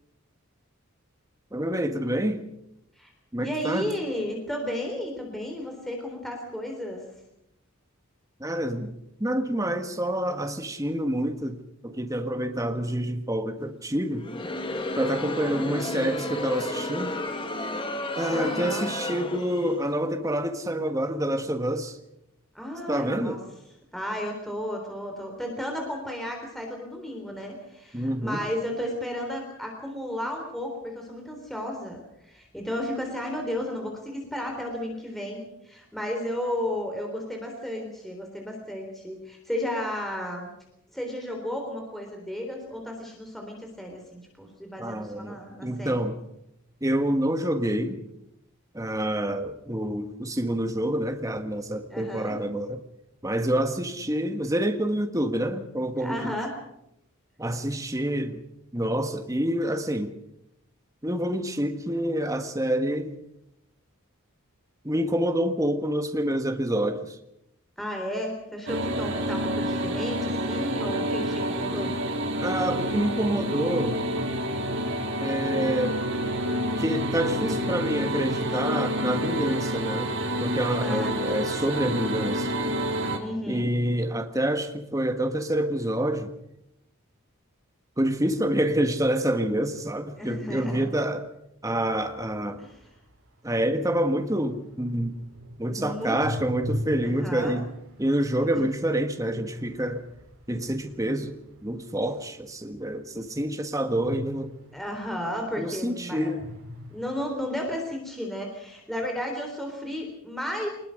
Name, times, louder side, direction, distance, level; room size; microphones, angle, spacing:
voice 1, 1.5-2.5 3.3-3.9 8.4-8.9 9.2-14.3 15.0-17.1 18.2-22.0 22.9-23.4 27.9-28.5 44.8-45.4 45.6-46.2 46.8-48.0 48.7-52.8 53.2-56.3 57.4-58.4 58.7-60.1 61.0-63.1 64.8-67.2 72.4-74.0 75.2-76.0 76.7-80.1 80.4-82.6 83.5-86.3 88.0-91.2 91.6-92.6 93.4-95.2 95.6-97.7 98.0-100.0 100.5-104.5 105.5-106.4, right 1 dB, 15° right, 1.5 m, -27 dB
voice 2, 3.4-7.0 15.4-16.2 18.3-18.9 22.5-23.4 23.9-40.5 40.9-46.0 51.9-52.4 56.0-56.5 67.8-71.9 80.8-81.2 83.2-83.7 90.1-90.9 92.6-92.9 95.7-96.2 97.0-97.6 98.5-98.6 104.7-106.3 106.9-110.7, left 1 dB, ahead, 3.7 m, -33 dB
Crowd, 14.1-19.9, left 1 dB, 25° left, 1.8 m, -32 dB
sound 1, 68.7-83.2, equal, 55° right, 3.5 m, -28 dB
sound 2, 92.6-102.7 104.0-105.9 106.3-107.9, equal, 75° right, 5.2 m, -41 dB
24.5 x 20.5 x 6.5 m
head